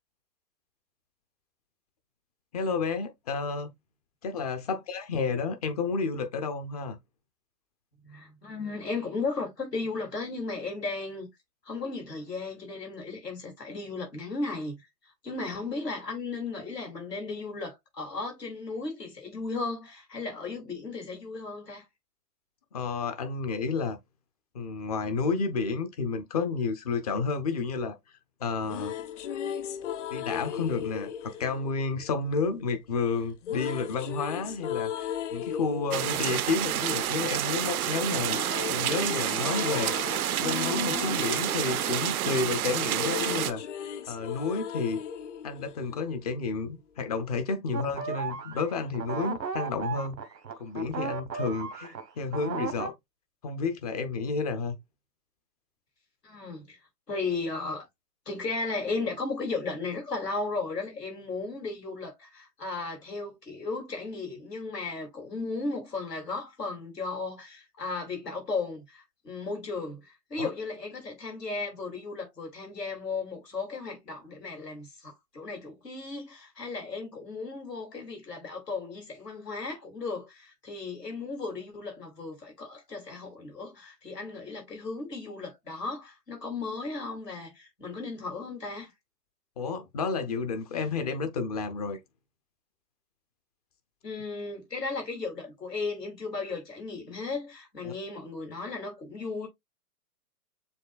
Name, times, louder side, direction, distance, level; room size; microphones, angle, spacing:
voice 1, 2.5-3.7 4.2-7.0 22.7-24.0 24.5-28.0 28.4-28.9 30.1-38.4 38.7-43.6 44.1-45.0 45.4-50.2 50.6-52.9 53.4-54.8 70.4-70.5 89.6-92.0 97.8-97.9, left 4 dB, 25° left, 0.5 m, -31 dB
voice 2, 8.0-11.3 11.6-21.8 56.2-56.8 57.1-57.9 58.3-88.9 94.0-99.5, left 3 dB, 85° left, 2.6 m, -35 dB
sound 1, 28.4-32.6 33.4-37.7 37.9-46.4, left 9 dB, 50° left, 0.9 m, -37 dB
sound 2, 35.9-43.5, right 12 dB, 65° right, 0.5 m, -29 dB
sound 3, 47.7-52.9, right 6 dB, 85° right, 1.1 m, -35 dB
7.0 x 3.1 x 2.3 m
figure-of-eight pair, 120°, 48 cm